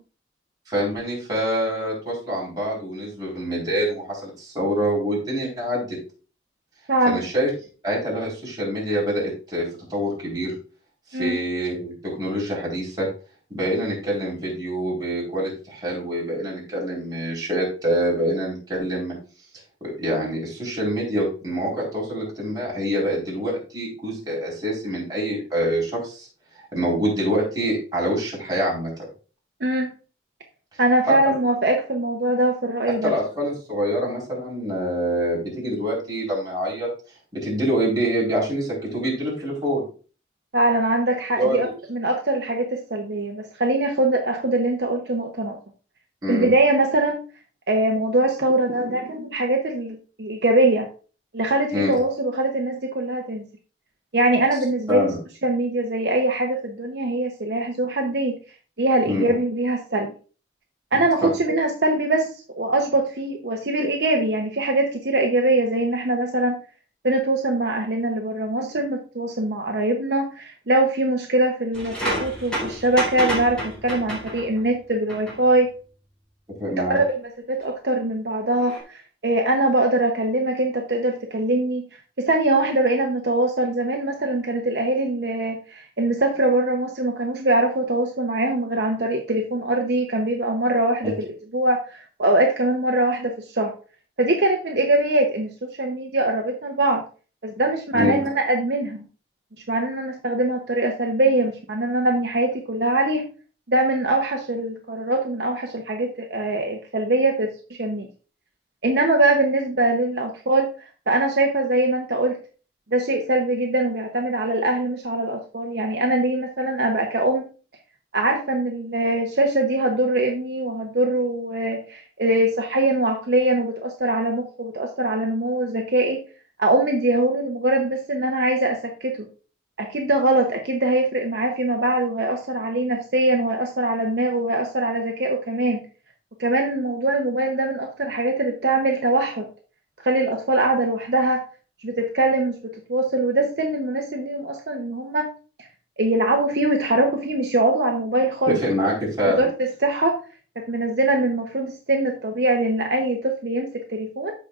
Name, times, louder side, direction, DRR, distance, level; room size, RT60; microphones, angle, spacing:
voice 1, 0.7-6.0 7.0-7.5 7.8-10.6 11.1-13.1 13.5-19.1 19.8-26.3 26.7-28.9 33.0-36.9 37.3-39.8 41.4-41.6 46.2-46.5 51.7-51.9 54.9-55.2 59.1-59.3 61.2-61.3 76.6-77.0 91.0-91.1 97.9-98.1 148.5-149.4, equal, 20° right, -5 dB, 4.2 m, -25 dB
voice 2, 6.9-7.2 11.1-11.4 29.6-29.9 30.8-33.1 40.5-45.6 46.3-47.2 47.7-50.9 51.3-53.4 54.1-55.1 55.4-58.4 58.8-60.1 60.9-62.3 62.6-66.6 67.0-75.7 76.7-81.9 82.2-93.7 94.2-97.0 97.4-99.0 99.7-103.3 103.7-108.1 108.8-110.7 111.1-112.4 112.9-117.5 118.1-126.2 126.6-129.2 129.8-135.8 136.4-139.5 140.0-141.4 141.8-142.6 142.9-145.3 145.6-145.7 146.0-148.6 149.2-150.2 150.7-154.3, right 2 dB, 65° right, 2 dB, 0.9 m, -22 dB
sound 1, 71.7-74.7 75.1-75.4 76.9-77.0 78.6-78.8, equal, 5° left, 3.7 m, -29 dB
14.0 x 5.0 x 2.5 m, 0.37 s
head